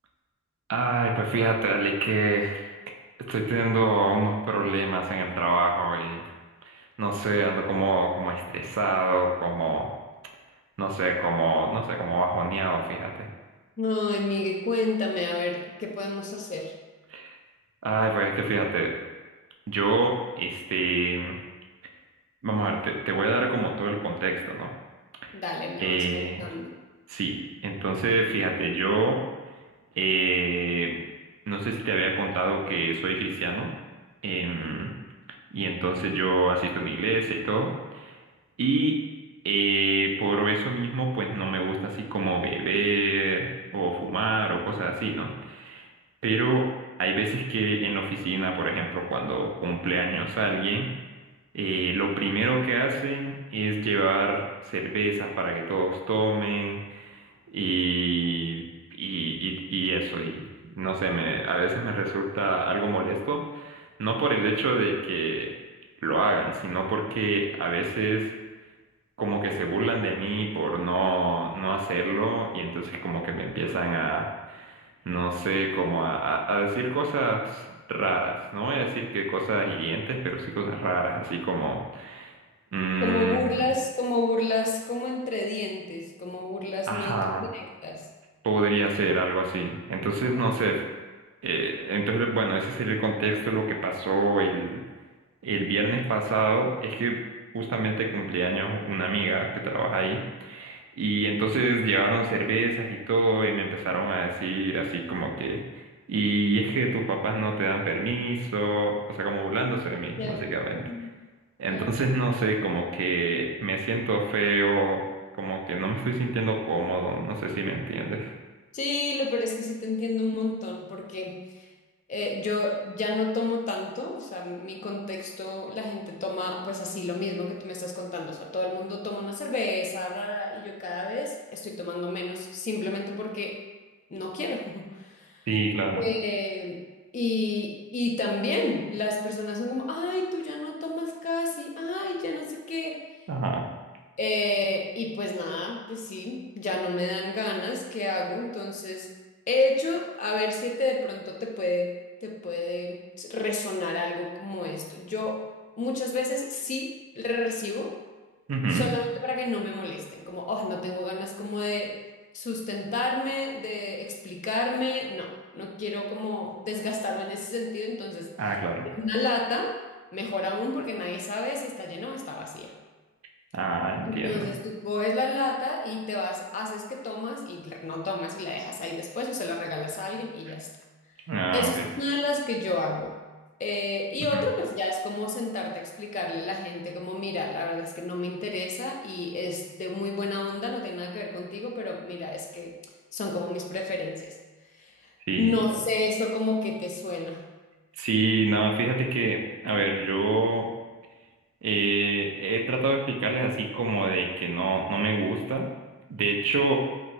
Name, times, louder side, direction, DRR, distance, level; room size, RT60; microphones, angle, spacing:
voice 1, 0.7-2.7 3.2-6.2 6.7-9.9 10.8-13.1 17.1-17.3 17.8-18.9 19.7-21.4 22.4-24.7 25.2-25.3 25.8-26.6 27.1-27.3 27.6-29.2 30.0-31.0 31.5-33.7 34.2-34.9 35.5-38.1 38.6-39.0 39.4-45.8 46.2-46.7 47.0-50.9 51.5-57.1 57.5-58.7 59.0-65.5 66.0-68.3 69.2-74.8 75.1-82.3 82.7-83.4 86.9-87.5 88.4-90.8 91.4-94.8 95.4-97.2 97.5-105.8 106.1-110.8 111.6-115.0 115.4-118.3 135.5-136.0 143.3-143.6 158.5-158.9 168.4-168.9 173.5-174.5 181.3-181.8 184.3-184.4 195.3-195.8 198.0-200.7 201.6-205.7 206.1-206.8, right 3 dB, 70° right, 2 dB, 0.4 m, -26 dB
voice 2, 13.8-16.7 25.3-26.7 83.0-88.1 90.4-90.5 110.2-110.4 110.9-111.1 111.7-112.0 118.7-121.4 122.1-133.6 134.1-135.3 136.0-136.8 137.1-143.0 144.2-149.1 149.5-151.9 152.2-155.5 155.8-158.0 158.7-162.0 162.3-168.3 169.0-169.8 170.1-172.7 174.0-180.7 181.5-183.1 183.6-192.8 193.1-194.3 194.8-194.9 195.4-197.4, left 2 dB, 35° left, 1 dB, 0.3 m, -30 dB
3.0 x 2.8 x 2.5 m, 1.2 s
head